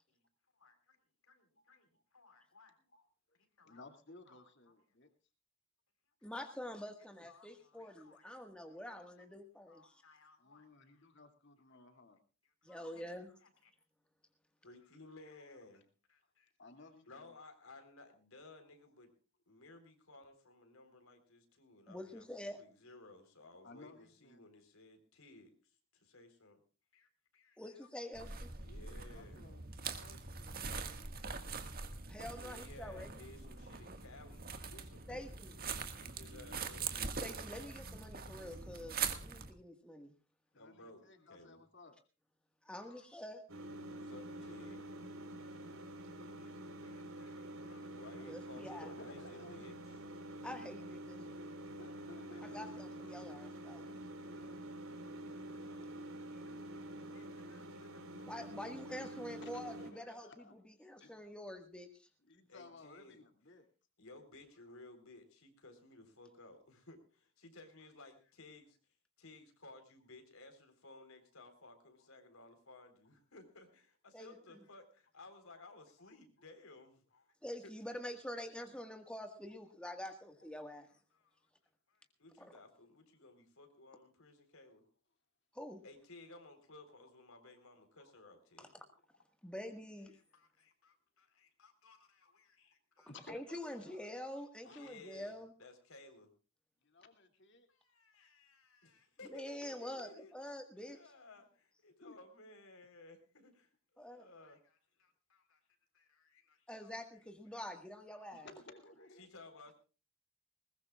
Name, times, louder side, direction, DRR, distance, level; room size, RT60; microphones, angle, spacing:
voice 1, 0.5-1.0 1.7-2.8 3.6-3.8 4.3-4.5 6.6-6.7 7.3-8.4 8.9-9.3 9.7-11.1 12.7-13.0 13.4-13.7 14.6-15.8 16.1-16.5 16.8-19.1 19.5-26.6 26.9-27.9 28.6-29.4 30.6-31.4 32.2-35.3 35.6-36.9 38.3-38.5 40.6-41.6 42.8-43.1 43.9-44.8 46.4-46.5 46.8-50.0 51.2-51.8 52.3-52.4 52.7-53.2 54.3-55.1 55.5-56.9 57.1-58.5 62.5-63.2 64.0-68.8 69.2-77.2 77.6-77.7 81.1-81.5 81.9-84.8 85.8-88.7 90.0-93.1 94.6-96.3 97.7-100.3 100.8-105.6 105.9-107.2 107.6-107.7 108.2-108.5 109.2-109.7, left 2 dB, 75° left, 6 dB, 4.0 m, -58 dB
voice 2, 3.6-5.1 10.4-12.2 16.6-17.3 18.0-18.1 23.6-24.4 29.1-30.6 40.5-42.0 48.6-49.6 51.7-52.8 59.4-60.6 61.0-61.2 62.2-63.7 76.0-76.1 77.1-77.2 79.5-79.6 86.8-86.9 87.3-87.4 88.0-88.1 88.5-88.7 92.2-92.3 93.1-94.0 94.6-95.0 96.8-97.7 99.6-100.2 100.9-101.0 102.0-102.2 108.3-109.3, left 2 dB, 55° left, 6 dB, 2.5 m, -57 dB
voice 3, 6.2-10.0 12.6-13.3 21.9-22.6 27.6-28.5 32.1-33.2 35.1-35.5 37.2-40.1 42.7-43.4 48.3-48.9 50.4-51.2 52.4-53.9 58.2-62.1 74.1-74.3 77.4-80.9 82.4-82.5 85.5-85.8 88.6-88.7 89.4-90.2 93.3-95.5 99.3-101.0 104.0-104.3 106.7-108.5, left 1 dB, 5° left, 5 dB, 1.6 m, -46 dB
sound 1, 28.1-39.5, right 5 dB, 45° right, 1.8 m, -43 dB
sound 2, 43.5-59.9, right 1 dB, 75° right, 4.1 m, -47 dB
21.0 x 20.0 x 2.4 m, 0.34 s
head